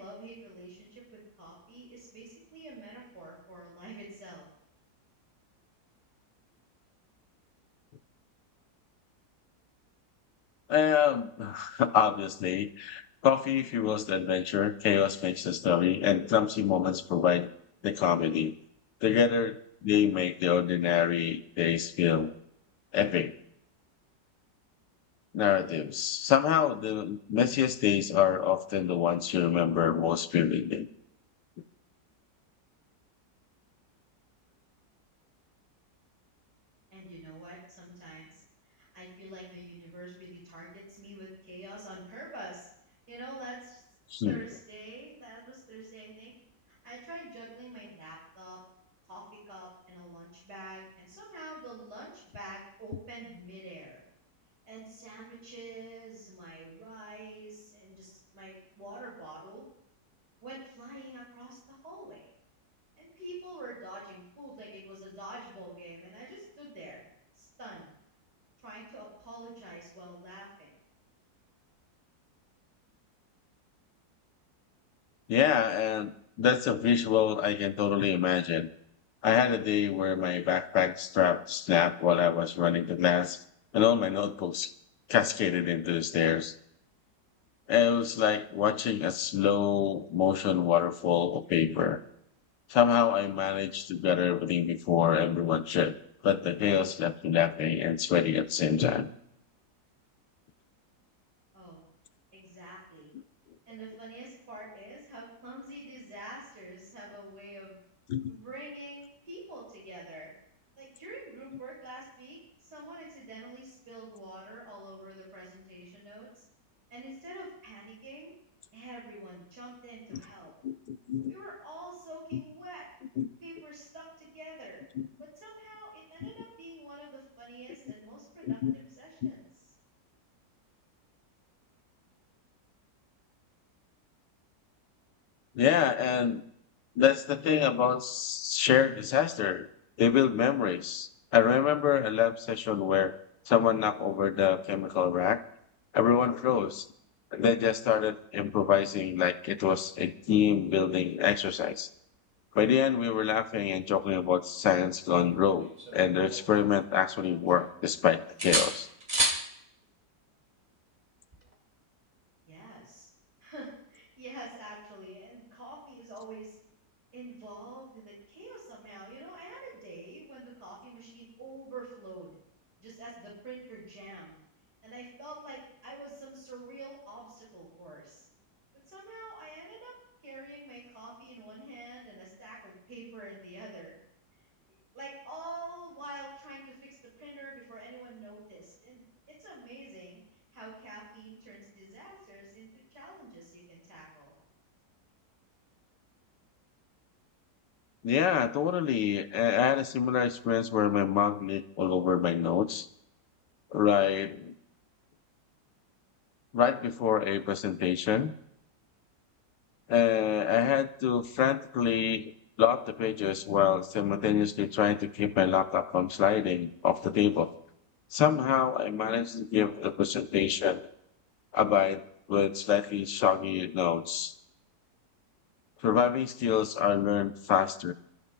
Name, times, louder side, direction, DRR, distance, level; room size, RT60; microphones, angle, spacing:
voice 1, 0.0-4.5 36.9-42.7 43.1-43.8 44.3-46.3 46.7-48.6 49.1-54.0 54.6-59.6 60.4-62.3 63.0-67.0 67.4-67.9 68.6-70.7 101.5-101.8 102.3-103.1 103.7-107.8 108.3-110.3 110.8-116.4 116.9-118.3 118.7-120.5 121.3-122.9 123.4-124.8 125.2-129.4 162.5-163.1 163.4-166.6 167.1-172.3 172.8-174.4 174.8-178.2 178.9-179.9 180.2-183.9 184.9-190.2 190.5-194.3, right 2 dB, 60° right, -5 dB, 8.5 m, -47 dB
voice 2, 10.7-17.5 17.8-18.6 19.0-22.3 22.9-23.4 25.3-30.9 44.1-44.4 75.3-76.1 76.4-78.7 79.2-83.4 83.7-84.7 85.1-86.5 87.7-92.0 92.7-95.9 96.2-99.1 108.1-108.3 120.6-121.3 122.3-122.4 123.2-123.3 126.2-126.3 128.4-128.7 129.2-129.3 135.5-136.4 137.0-139.7 140.0-143.1 143.5-145.4 145.9-146.9 147.3-151.9 152.5-158.9 198.0-202.9 203.7-204.5 206.5-208.3 209.9-212.2 212.6-217.5 218.1-220.8 221.5-222.0 222.3-224.3 225.8-227.9, left 9 dB, 75° left, 10 dB, 1.5 m, -26 dB
sound 1, 155.3-156.8 157.2-158.0 158.4-159.5 161.3-161.5, right 1 dB, 25° right, 2.4 m, -32 dB
29.0 x 14.5 x 2.3 m, 0.73 s
omnidirectional pair, 1.9 m